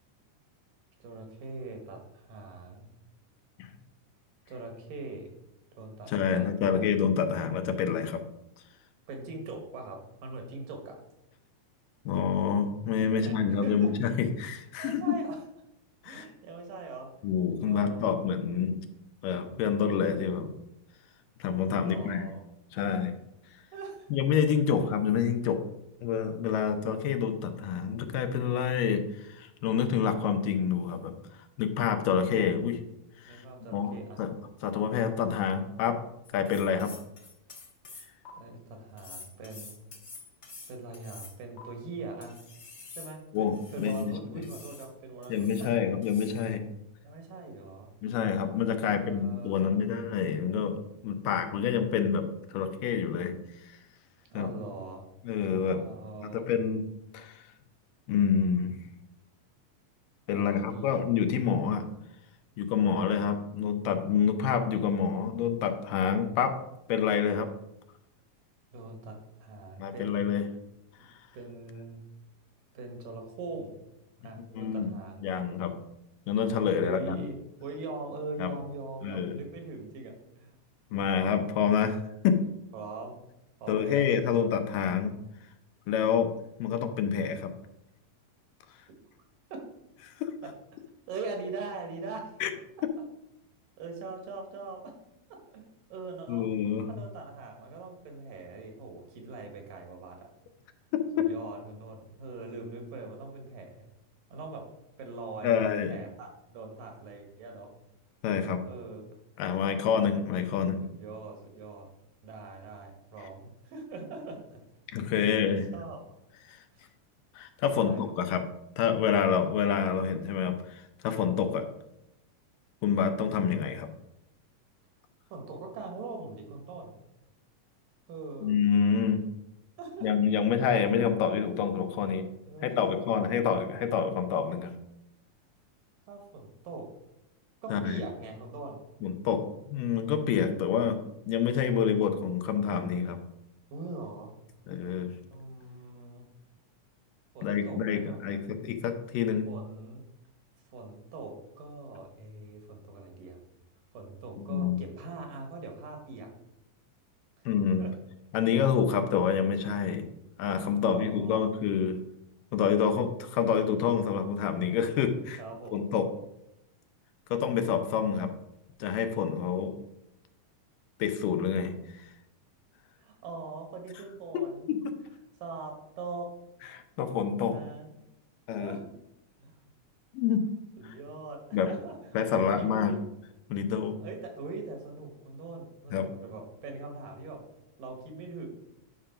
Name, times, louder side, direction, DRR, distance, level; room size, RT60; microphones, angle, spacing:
voice 1, 1.0-2.9 4.5-5.3 5.8-6.8 9.1-11.0 13.1-13.9 14.8-15.4 16.0-17.1 17.6-18.6 21.8-22.4 23.7-24.1 33.3-34.2 36.8-36.9 38.4-39.8 40.7-42.3 43.0-45.9 47.0-47.9 48.8-50.2 54.3-55.0 55.7-56.8 60.3-61.0 68.7-70.3 71.3-72.0 72.7-73.7 74.2-75.3 76.7-80.1 80.4-80.5 82.7-83.1 83.6-84.4 89.5-89.6 91.1-92.3 93.8-94.9 95.5-96.5 96.9-100.3 101.1-103.9 104.3-104.6 105.0-107.7 108.7-109.0 110.8-111.9 112.2-114.6 115.2-116.0 116.7-116.9 117.8-118.1 125.3-126.9 128.1-128.6 129.8-130.1 132.4-133.2 136.1-136.9 137.6-138.8 143.7-144.3 145.3-146.3 147.3-148.4 149.5-150.0 150.7-153.4 153.9-156.3 157.8-157.9 160.7-161.5 165.4-166.0 171.6-171.7 173.0-174.7 175.4-176.3 177.4-178.1 178.6-178.9 179.4-179.6 180.8-183.0 184.0-187.5 187.8-188.5, right 3 dB, 85° right, 3 dB, 3.0 m, -42 dB
voice 2, 6.1-8.2 12.1-15.2 16.0-16.3 17.2-18.8 19.2-20.5 21.4-22.3 22.7-23.2 24.1-25.6 26.0-31.2 31.6-32.8 33.2-33.4 33.7-33.9 34.2-34.4 34.6-36.0 36.3-36.9 43.3-44.5 45.3-46.6 48.0-52.2 52.5-53.3 54.3-54.5 55.2-55.8 56.3-56.8 57.1-57.4 58.1-58.8 60.3-61.9 62.6-66.5 66.9-67.5 69.8-70.5 74.5-74.9 75.2-75.7 76.3-77.2 78.4-78.5 79.0-79.4 80.9-82.0 82.2-82.3 83.7-85.2 85.9-86.3 86.6-87.5 90.2-90.3 92.4-92.5 96.3-97.0 100.9-101.2 105.4-106.0 108.2-108.6 109.4-110.9 114.9-115.7 116.5-116.6 117.4-118.4 118.8-121.6 122.8-123.9 128.4-129.2 130.0-132.3 132.6-134.7 137.7-138.0 139.0-139.4 139.7-141.0 141.3-143.2 144.7-145.2 147.4-149.5 154.4-154.8 157.5-157.9 158.3-160.0 160.4-162.0 162.5-165.4 165.7-166.1 167.3-168.3 168.8-169.7 171.0-171.7 174.3-174.4 174.7-174.8 176.7-177.5 178.5-178.8 180.1-180.4 180.8-180.9 181.5-181.7 182.1-183.0 183.5-183.9 185.9-186.1, left 7 dB, 90° left, 7 dB, 2.4 m, -27 dB
sound 1, 36.2-38.3 39.0-41.6 42.2-44.1 44.4-44.9 45.2-45.7 46.0-46.5, left 4 dB, 60° left, 0.7 m, -48 dB
10.0 x 3.8 x 5.6 m, 0.86 s
omnidirectional pair, 3.8 m